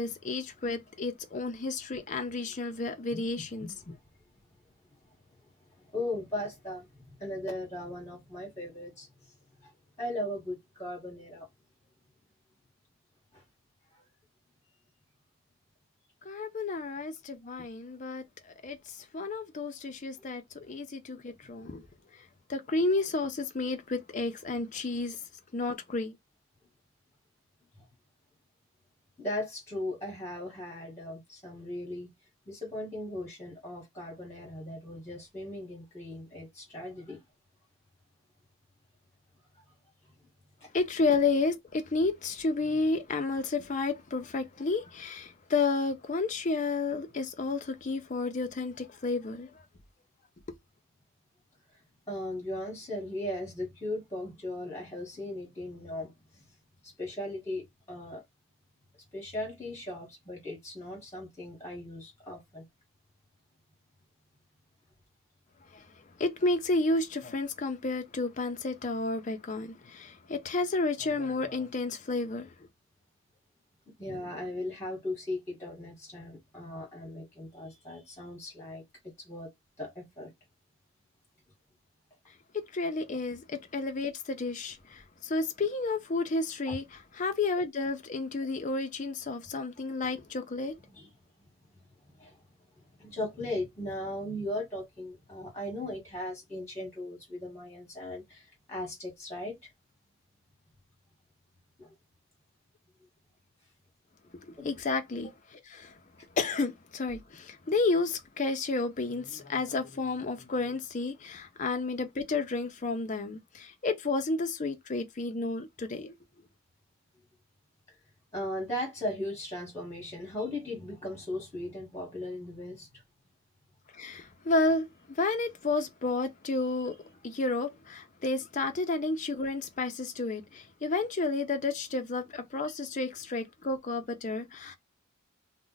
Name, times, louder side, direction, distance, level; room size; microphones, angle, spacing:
voice 1, 0.0-4.0 16.2-18.2 18.6-21.8 22.1-22.2 22.5-25.2 25.5-26.2 40.7-49.5 65.7-65.8 66.2-72.5 82.5-83.4 83.7-90.7 104.5-106.0 106.4-116.1 123.9-127.0 127.2-134.7, left 3 dB, 35° left, 0.5 m, -31 dB
voice 2, 5.9-9.1 9.6-9.7 10.0-11.5 13.3-13.4 13.9-14.0 27.8-27.9 29.2-32.1 32.5-37.2 40.6-40.7 52.1-56.4 56.8-58.2 59.1-62.6 73.9-78.8 79.2-79.5 79.8-80.3 83.1-83.2 86.6-86.7 90.9-91.1 92.1-92.4 92.7-99.6 101.8-101.9 104.6-104.7 118.3-122.9, left 1 dB, 15° left, 1.2 m, -38 dB
2.4 x 2.1 x 3.8 m
head